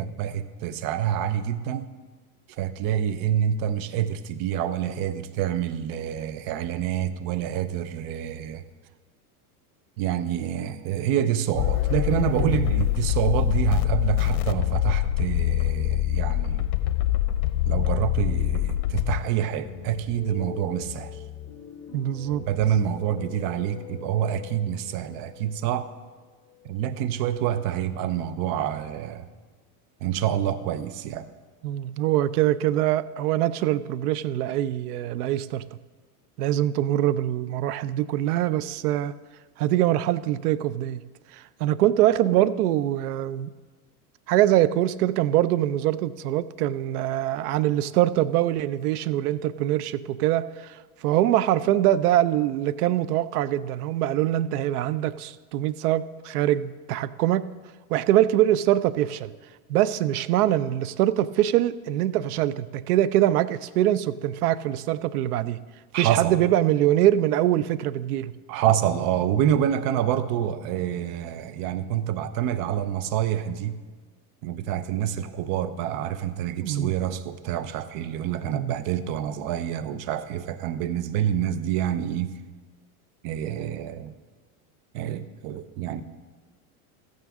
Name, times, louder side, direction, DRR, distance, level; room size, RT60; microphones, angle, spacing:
voice 1, 0.0-1.9 2.6-8.6 10.0-16.7 17.7-21.2 22.5-25.9 26.7-29.3 30.0-31.3 65.9-66.4 68.5-73.7 74.4-82.3 83.2-84.1 84.9-86.0, right 10 dB, 50° right, 12 dB, 0.8 m, -27 dB
sound 1, 11.5-19.2, left 14 dB, 75° left, 0.7 m, -24 dB
voice 2, 12.4-12.7 21.9-22.4 31.6-35.6 36.4-39.1 39.6-41.0 41.3-43.5 44.3-57.5 57.9-59.3 59.7-65.6 66.0-68.3 76.6-76.9 78.5-78.8, right 13 dB, 85° right, 17 dB, 0.6 m, -23 dB
sound 2, 19.6-27.1, left 7 dB, 40° left, 2.6 m, -42 dB
14.0 x 9.4 x 3.6 m, 1.4 s
supercardioid pair, 120°, 44 cm